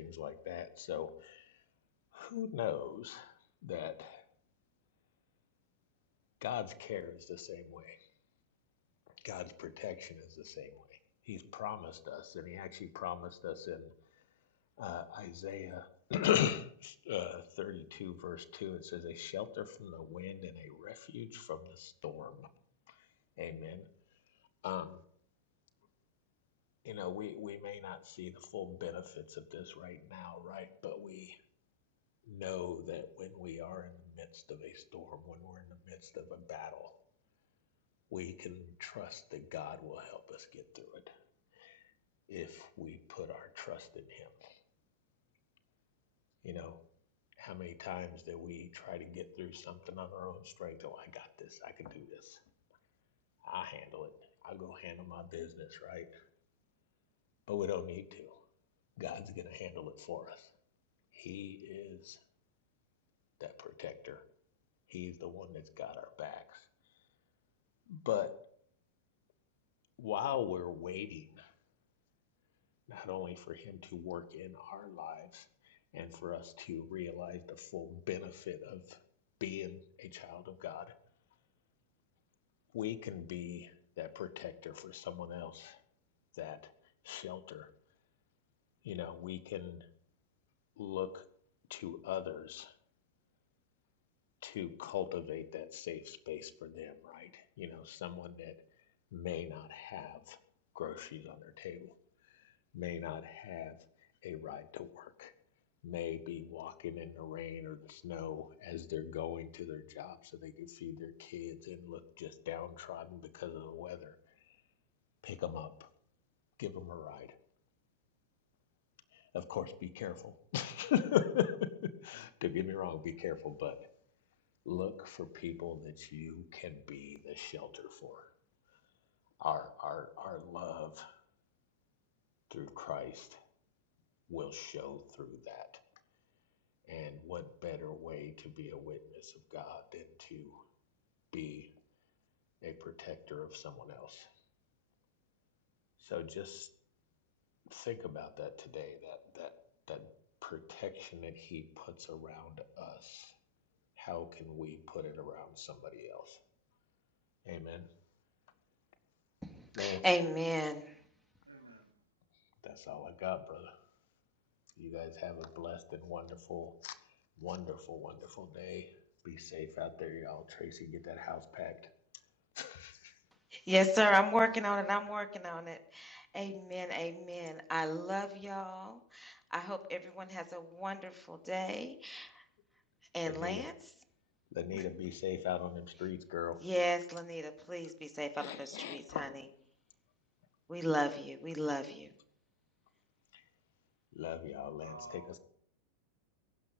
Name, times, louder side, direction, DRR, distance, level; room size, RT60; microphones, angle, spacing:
voice 1, 0.0-1.6 2.1-4.2 6.4-8.1 9.2-11.0 11.2-14.2 14.8-22.5 22.9-23.1 23.4-23.9 24.6-25.0 26.8-31.4 32.2-37.0 38.1-41.2 41.5-41.9 42.3-44.6 46.4-46.8 47.4-52.4 53.4-56.2 57.5-58.4 59.0-60.5 61.1-62.2 63.4-64.2 64.9-66.7 67.9-68.3 70.0-71.5 72.9-79.0 79.4-80.9 82.7-85.8 86.3-86.7 87.0-87.7 88.8-89.9 90.8-91.3 91.7-92.7 94.4-98.5 99.1-100.4 100.7-101.9 102.3-103.8 104.2-105.3 105.8-114.2 114.5-114.6 115.2-115.9 116.6-117.4 119.1-123.8 124.6-128.3 128.7-128.8 129.4-131.2 132.5-133.5 134.3-135.8 136.8-140.6 141.3-141.7 142.6-144.3 146.0-146.7 147.7-149.5 149.9-150.1 150.4-153.3 154.0-156.4 157.4-157.9 159.7-160.1 162.6-163.8 164.8-167.0 167.4-169.0 169.2-171.8 172.5-173.2 183.2-183.7 184.5-186.6 188.4-189.3 193.3-193.4 194.1-195.2, left 11 dB, 55° left, 14 dB, 1.5 m, -41 dB
voice 2, 159.4-161.0 173.5-182.4 183.1-183.7 184.7-184.8 186.6-189.3 190.7-192.1, equal, ahead, 7 dB, 2.4 m, -35 dB
voice 3, 161.4-161.9 194.8-195.4, right 2 dB, 80° right, 4 dB, 3.4 m, -50 dB
22.0 x 12.0 x 5.5 m, 0.62 s
figure-of-eight pair, 90°, 0 cm